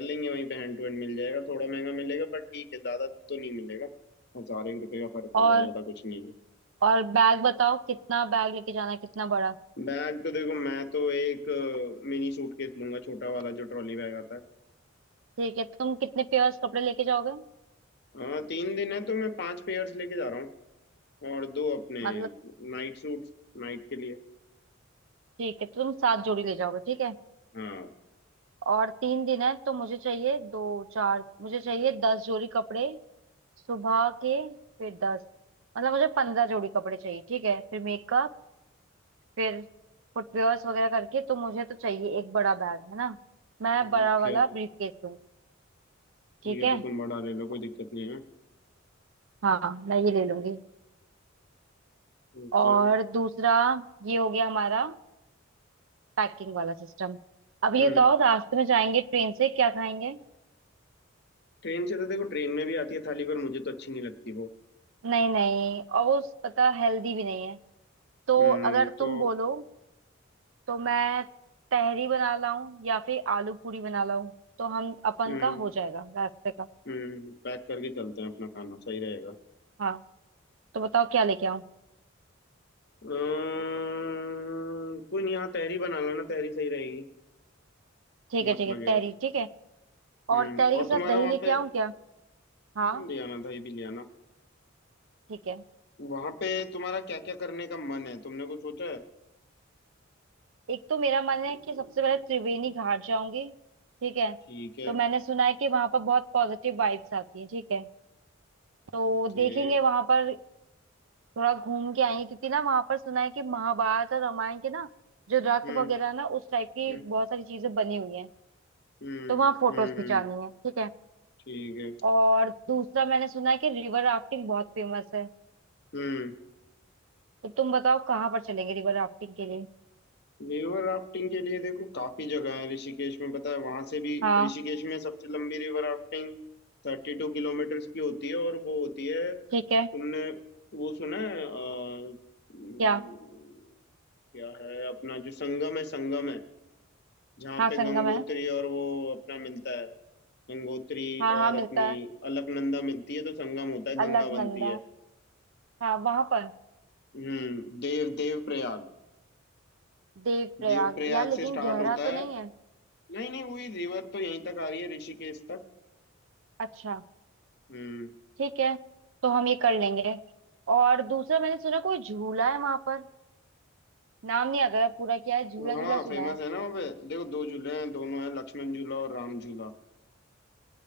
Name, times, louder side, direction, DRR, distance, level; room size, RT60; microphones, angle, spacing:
voice 1, 0.0-3.9 4.3-6.3 9.8-14.4 18.1-20.5 21.2-22.3 22.6-23.2 23.5-24.2 27.5-27.9 43.8-44.4 46.4-48.2 52.3-52.9 57.8-58.0 61.6-64.5 68.4-69.3 75.3-75.7 76.9-79.3 83.0-87.1 88.4-89.0 90.3-91.6 92.8-94.1 96.0-99.1 104.5-105.0 109.0-109.8 115.6-115.9 116.9-117.0 119.0-119.4 119.7-120.2 121.5-121.9 125.9-126.3 130.4-136.3 136.8-139.4 139.9-140.4 140.7-142.2 142.5-143.7 144.3-146.4 147.4-149.9 150.5-154.8 157.1-158.9 160.6-162.3 163.1-165.6 167.7-168.1 175.6-179.7, left 3 dB, 55° left, 8 dB, 1.0 m, -34 dB
voice 2, 5.3-5.7 6.8-9.6 15.4-17.4 22.0-22.3 25.4-27.2 28.7-33.0 33.7-34.5 34.8-35.2 35.7-38.3 39.4-39.6 40.2-43.2 43.6-45.2 46.4-46.8 49.4-50.6 52.5-55.0 56.2-57.2 57.6-60.2 65.0-67.6 68.3-69.6 70.7-71.3 71.7-74.3 74.6-76.3 76.6-76.7 79.8-80.0 80.7-81.6 88.3-89.5 90.3-91.9 92.8-93.0 95.3-95.6 100.7-103.5 104.0-104.4 104.9-107.9 108.9-110.4 111.4-114.9 115.3-118.3 119.3-120.9 122.0-125.3 127.4-129.7 134.2-134.5 139.5-139.9 142.8-143.0 147.6-148.2 151.2-152.0 154.0-154.8 155.8-156.5 160.2-162.5 166.6-167.0 168.4-168.8 169.2-170.2 170.7-173.0 174.2-176.4, right 5 dB, 70° right, 12 dB, 0.5 m, -27 dB
22.0 x 9.4 x 3.4 m, 0.96 s
head